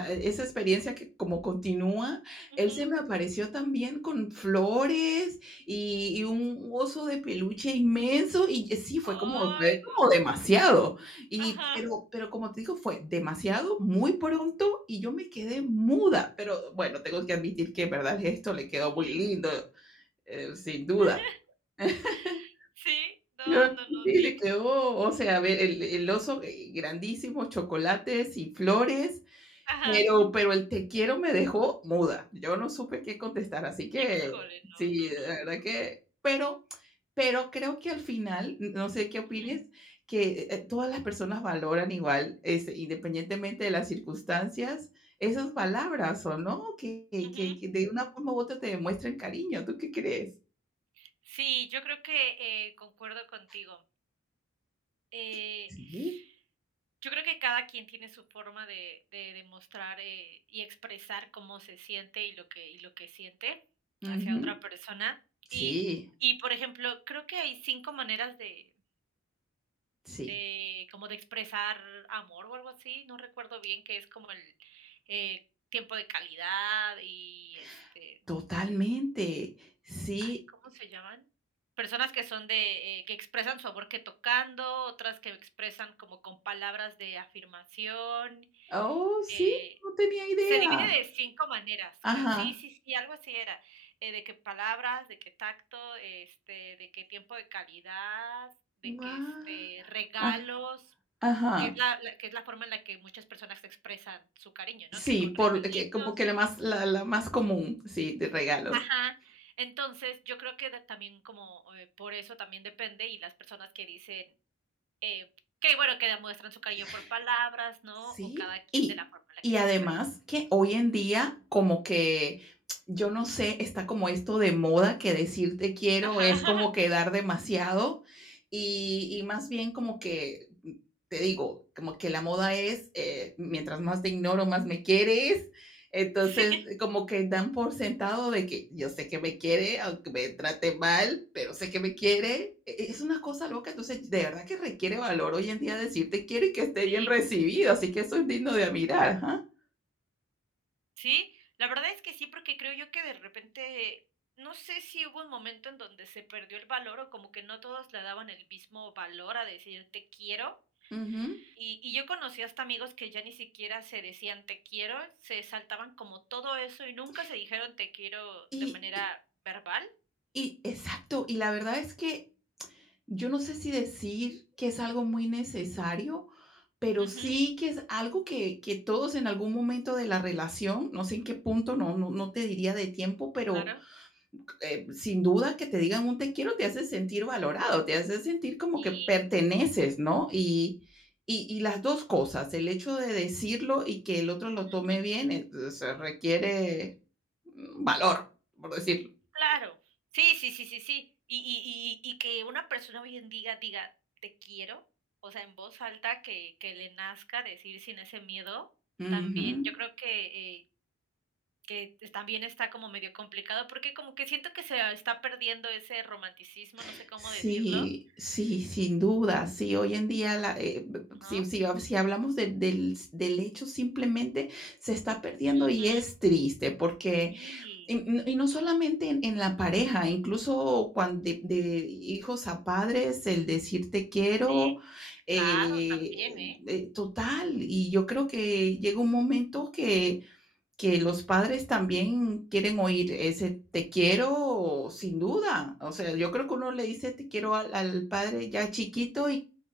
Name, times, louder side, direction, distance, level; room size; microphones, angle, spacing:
voice 1, 0.0-20.0 20.3-21.2 21.8-22.4 23.5-23.7 24.0-29.6 29.8-34.4 34.8-35.9 36.2-36.5 37.2-44.8 45.2-50.3 55.9-56.2 64.0-64.5 65.5-66.0 70.1-70.3 77.6-77.9 78.3-80.4 88.7-89.6 89.8-90.9 92.0-92.5 98.8-99.6 100.2-100.4 101.2-101.7 104.9-108.8 116.8-117.1 118.2-118.4 118.7-118.9 119.4-122.5 122.9-130.4 130.6-130.7 131.1-136.5 136.8-149.4 160.9-161.4 167.1-167.3 168.5-168.7 170.3-172.2 173.1-176.2 176.5-183.6 183.9-184.0 184.6-196.9 197.6-198.2 198.6-199.0 209.0-209.7 216.8-217.9 218.2-221.0 221.3-240.3 240.8-249.4, equal, ahead, 0.4 m, -29 dB
voice 2, 2.5-2.8 9.0-9.8 11.4-11.9 18.8-19.1 21.0-21.3 22.1-22.5 22.8-24.3 29.7-30.0 34.0-35.3 39.4-39.5 47.2-47.6 51.0-53.8 55.1-56.2 57.0-63.6 64.0-65.2 65.5-65.7 66.2-68.6 70.3-75.4 75.7-77.7 78.0-78.2 80.2-80.4 80.7-81.2 81.8-85.9 86.2-88.7 89.3-89.7 90.5-95.1 95.4-98.5 98.8-100.8 101.6-105.1 105.7-106.1 108.7-114.2 115.0-115.2 115.6-118.6 118.9-119.0 119.8-119.9 126.0-126.7 136.2-136.6 146.9-147.1 151.0-154.0 154.4-159.8 160.2-160.5 160.8-169.2 169.5-169.9 177.0-177.3 183.5-183.8 188.7-189.1 194.7-195.0 199.4-199.7 200.1-201.0 201.3-203.9 204.5-204.8 205.2-208.7 209.1-210.6 211.7-211.9 212.1-217.9 221.1-221.4 225.5-226.0 227.3-227.9 234.5-234.7 235.3-235.8 236.1-236.6, right 8 dB, 75° right, 0.4 m, -36 dB
3.8 x 2.6 x 3.1 m
head